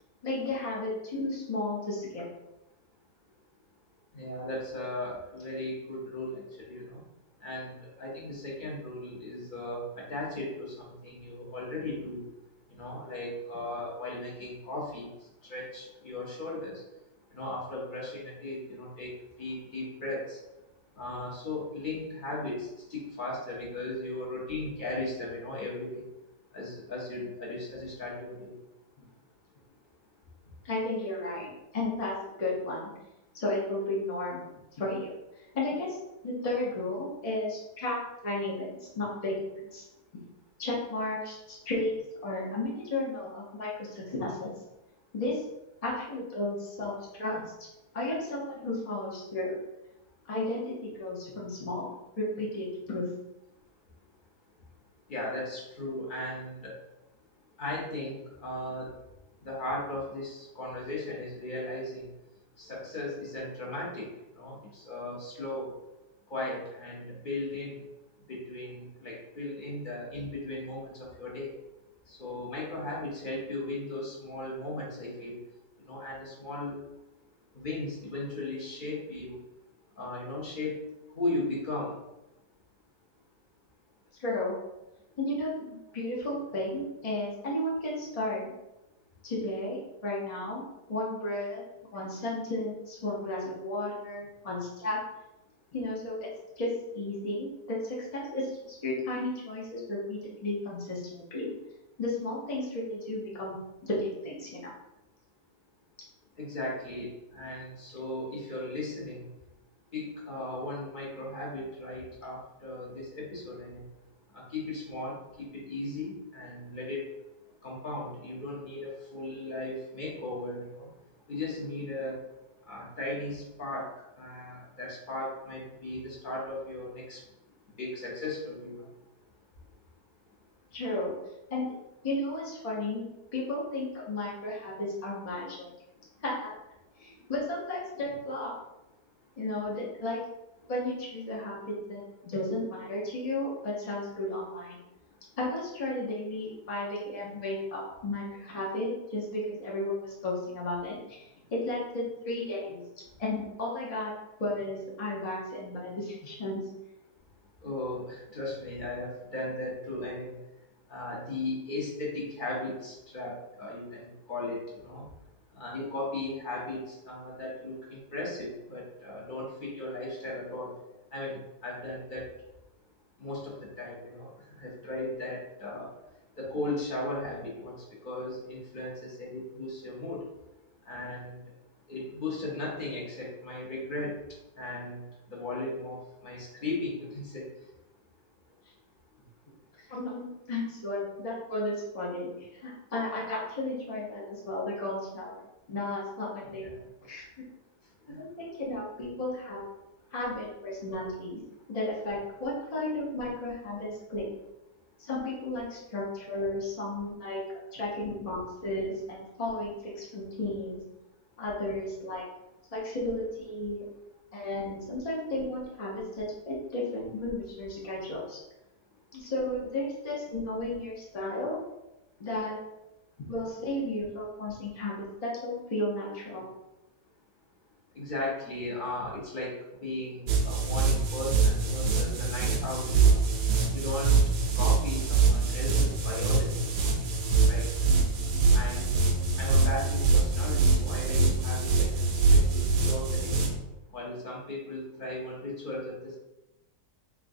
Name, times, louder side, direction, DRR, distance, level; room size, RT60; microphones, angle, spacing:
voice 1, 0.2-2.3 30.6-32.1 32.4-32.9 33.3-34.4 34.8-35.1 35.5-36.0 36.2-39.4 39.6-39.8 40.6-41.9 42.2-44.5 45.1-45.4 45.8-47.5 47.9-49.6 50.3-53.1 84.2-84.6 85.2-88.5 89.2-90.6 90.9-91.6 91.9-95.0 95.7-96.3 96.6-101.5 102.0-104.7 130.7-131.1 131.5-131.7 132.0-133.0 133.3-135.7 136.2-136.5 137.0-138.5 139.4-140.2 140.7-144.8 145.4-151.2 151.5-152.8 153.2-154.1 154.4-156.6 189.9-195.4 195.7-196.7 197.0-197.3 198.2-199.6 200.1-201.4 201.7-204.2 205.1-207.4 207.7-210.8 211.4-212.2 212.7-213.9 214.3-218.4 219.1-221.6 222.2-222.5 223.3-226.5, left 2 dB, 55° left, -5 dB, 0.4 m, -33 dB
voice 2, 4.1-7.0 7.4-12.2 12.7-15.1 15.4-16.8 17.3-19.1 19.4-20.4 21.0-26.0 26.5-28.5 55.1-56.8 57.6-58.9 59.4-62.1 62.6-64.1 64.4-65.7 66.3-67.8 68.3-71.5 72.1-75.4 75.9-76.8 77.5-79.4 80.0-80.8 81.1-81.9 106.4-109.2 109.9-113.8 114.3-117.0 117.6-120.9 121.3-122.2 122.7-123.9 124.2-127.2 127.8-128.9 157.6-160.3 160.9-165.1 165.5-170.7 171.1-172.3 173.2-174.3 174.6-175.9 176.4-177.8 178.0-180.2 180.9-181.4 181.9-184.1 184.6-185.0 185.3-187.5 196.6-196.8 198.1-198.2 227.9-229.5 229.8-233.2 233.7-234.2 234.5-236.7 237.5-237.7 238.5-239.0 239.4-243.4 243.9-246.2, left 2 dB, 40° left, -4 dB, 0.8 m, -37 dB
forgot what i named this track, 230.3-243.5, right 3 dB, 85° right, 1.2 m, -24 dB
3.6 x 3.4 x 2.5 m, 0.95 s
omnidirectional pair, 1.8 m